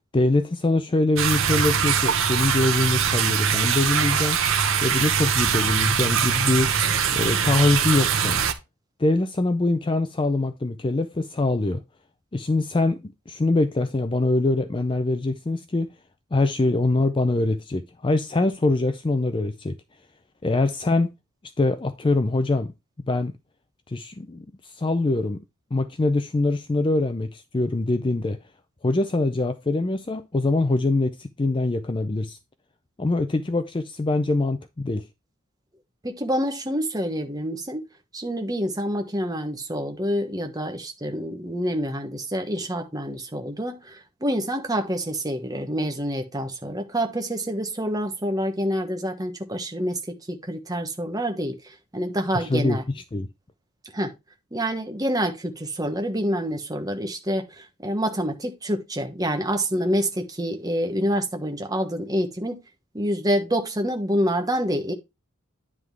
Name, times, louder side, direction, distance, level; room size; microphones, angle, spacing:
voice 1, 0.1-4.4 4.8-6.7 7.1-8.5 9.0-11.8 12.3-15.9 16.3-19.8 20.4-21.1 21.6-22.7 23.0-23.3 23.9-25.4 25.7-28.4 28.8-32.4 33.0-35.1 52.3-53.3, left 2 dB, 20° left, 0.4 m, -23 dB
sound 1, 1.2-8.5, right 7 dB, 60° right, 1.0 m, -22 dB
voice 2, 36.0-37.8 38.1-50.0 50.3-52.8 53.9-54.1 54.5-62.6 62.9-64.9, equal, 15° right, 1.2 m, -27 dB
9.9 x 3.7 x 4.6 m
head